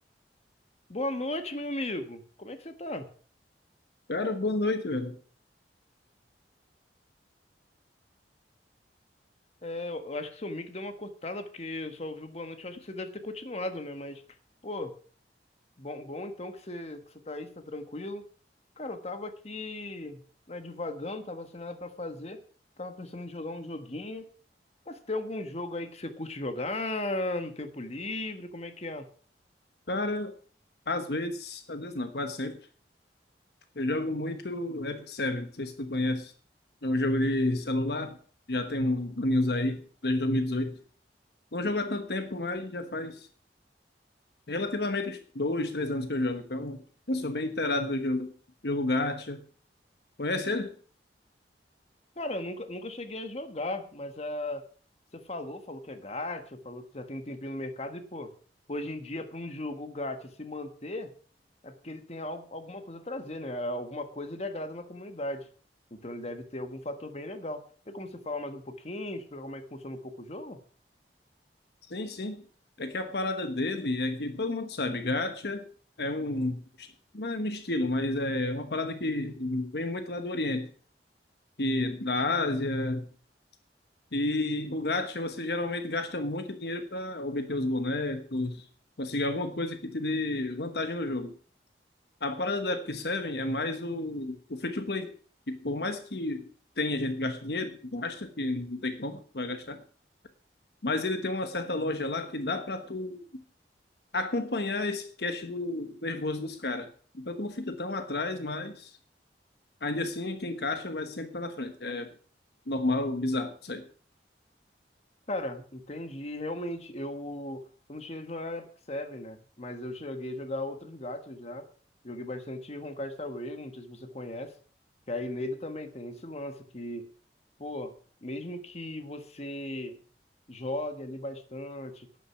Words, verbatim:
Boa noite, meu amigo. Como é que você tá? Cara, boa noite, velho. É, eu acho que seu mic deu uma cortada, porque eu só ouvi o boa noite. Eu acho que você deve ter continuado, né? Mas, pô, bom, bom então que você, que você tá aí, você tá tranquilo. Cara, eu tava aqui, né, divagando, tava sem nada pra fazer. Tava pensando em jogar um joguinho. Mas tem algum jogo aí que você curte jogar no tempo livre? Como é que é? Cara, às vezes, às vezes não, quase sempre. Eu jogo muito Epic Seven, não sei se tu conhece. É um jogo de celular, já tem um aninhos aí, desde dois mil e dezoito. Não jogo há tanto tempo, mas já faz relativamente dois, três anos que eu jogo. Então, eu sou bem inteirado do jogo. Jogo Gacha. Conhece ele? Cara, eu nunca, nunca cheguei a jogar, mas ah, você falou, falou que é gacha, falou que já tem um tempinho no mercado e, pô, hoje em dia, para um jogo gacha se manter, é porque ele tem al- alguma coisa a trazer, né? Alguma coisa ele agrada na comunidade. Então ele deve ter algum fator bem legal. Tem como você falar mais um pouquinho, explicar como é que funciona um pouco o jogo? Sim, sim. É que a parada dele é que todo mundo sabe, Gacha é um, não é um estilo, mas é uma parada que vem muito lá do Oriente, que da Ásia. E o gacha, você geralmente gasta muito dinheiro para obter os bonecos, conseguir alguma coisa que te dê vantagem no jogo. A parada do Epic Seven é mais o, o free to play. E por mais que tenha gente que gasta dinheiro, gasta, que não tem como, vai gastar. Mas ele tem uma certa loja lá que dá para tu acompanhar esse cash do nervoso dos caras. Então tu não fica tão atrás, mas ainda assim quem caixa vai sempre estar na frente. É normal, bizarro, isso aí. Cara, entendi. Realmente, eu, eu não cheguei a jogar Epic Seven, né? Mas eu cheguei a jogar outros gachas já. Joguei bastante Honkai Star Rail, não sei se você conhece. Que aí nele também tem esse lance que, pô, mesmo que você jogue ali bastante,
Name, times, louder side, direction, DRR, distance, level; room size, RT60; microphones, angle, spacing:
voice 1, 0.9-3.1 9.6-14.2 14.6-14.9 15.8-18.3 18.8-20.2 20.5-22.4 22.8-24.3 24.8-29.1 52.2-54.7 55.1-58.3 58.7-61.1 61.6-65.5 65.9-70.6 115.3-121.7 122.0-124.6 125.1-127.1 127.6-127.9 128.2-130.0 130.5-132.1, left 1 dB, 35° left, 8 dB, 1.4 m, -37 dB
voice 2, 4.1-5.2 29.9-30.3 30.9-32.6 33.7-36.3 36.8-38.2 38.5-40.8 41.5-43.3 44.5-46.8 47.1-48.3 48.6-49.4 50.2-50.7 71.9-72.5 72.8-75.7 76.0-76.9 77.1-80.7 81.6-83.0 84.1-88.6 89.0-91.4 92.2-95.2 95.5-96.5 96.8-99.8 100.8-103.4 104.1-108.9 109.8-112.1 112.7-113.8, left 2 dB, 65° left, 8 dB, 1.2 m, -31 dB
12.0 x 9.2 x 5.8 m, 0.44 s
head